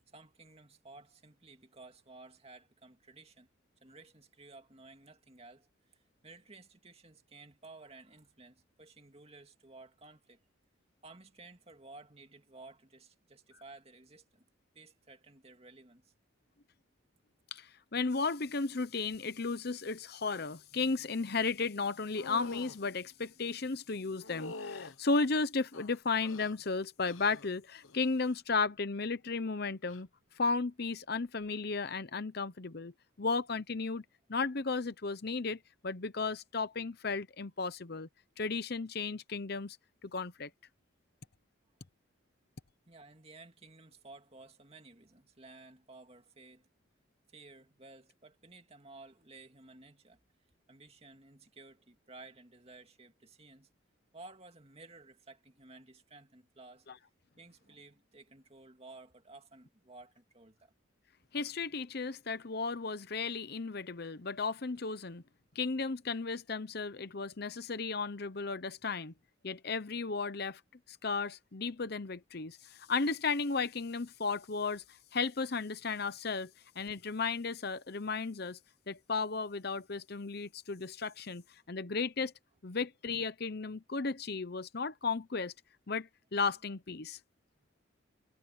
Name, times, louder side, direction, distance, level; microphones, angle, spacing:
voice 1, 0.0-3.5 3.8-10.4 11.0-14.5 14.7-16.1 42.9-46.7 47.3-50.2 50.7-53.7 54.1-56.9 57.4-60.7 87.6-87.7, right 3 dB, 30° right, 2.3 m, -55 dB
voice 2, 17.5-30.1 30.4-38.1 38.4-39.8 40.0-40.5 61.3-65.2 65.5-69.1 69.4-70.6 70.9-76.5 76.8-78.6 78.9-82.3 82.6-85.5 85.9-87.2, left 4 dB, 50° left, 0.8 m, -34 dB
sound 1, 22.2-22.8 24.2-25.0 25.7-26.6 27.0-27.5 27.8-28.3 29.8-30.0, left 3 dB, 90° left, 1.2 m, -45 dB
head